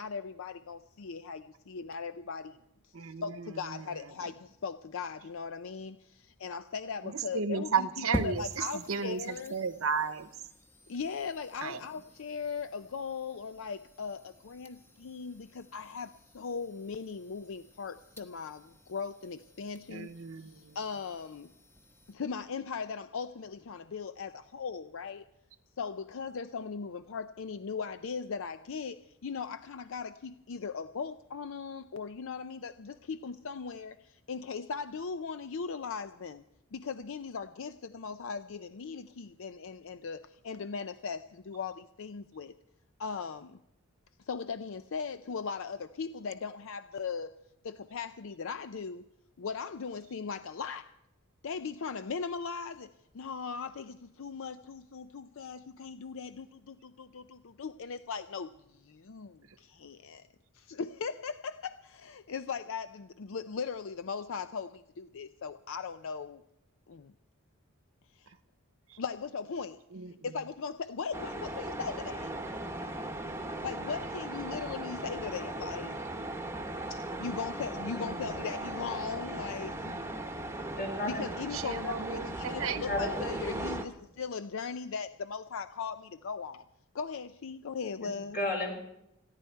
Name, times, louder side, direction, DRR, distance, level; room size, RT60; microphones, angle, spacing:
voice 1, 0.0-2.6 2.8-9.6 10.9-20.1 20.5-21.5 22.1-25.2 25.8-36.4 36.7-42.5 43.0-43.6 44.3-47.3 47.6-49.0 49.4-50.9 51.4-60.2 60.5-66.4 66.9-67.1 68.2-68.3 69.0-69.8 70.2-72.4 73.6-76.0 77.2-80.0 81.0-86.6 86.9-88.4, left 5 dB, 65° left, 11 dB, 0.5 m, -39 dB
voice 2, 7.3-10.3 11.6-11.8 19.9-20.8 69.9-70.1 78.0-78.1 81.5-82.8, right 5 dB, 70° right, 12 dB, 0.9 m, -33 dB
Stereo switched on, 8.1-22.1, equal, 10° left, 1.2 m, -46 dB
sound 1, 71.1-83.8, right 1 dB, 10° right, 1.1 m, -38 dB
voice 3, 80.8-81.2 82.8-83.2 88.0-88.7, left 1 dB, 45° left, 1 dB, 4.6 m, -33 dB
29.0 x 10.5 x 4.6 m, 0.83 s
head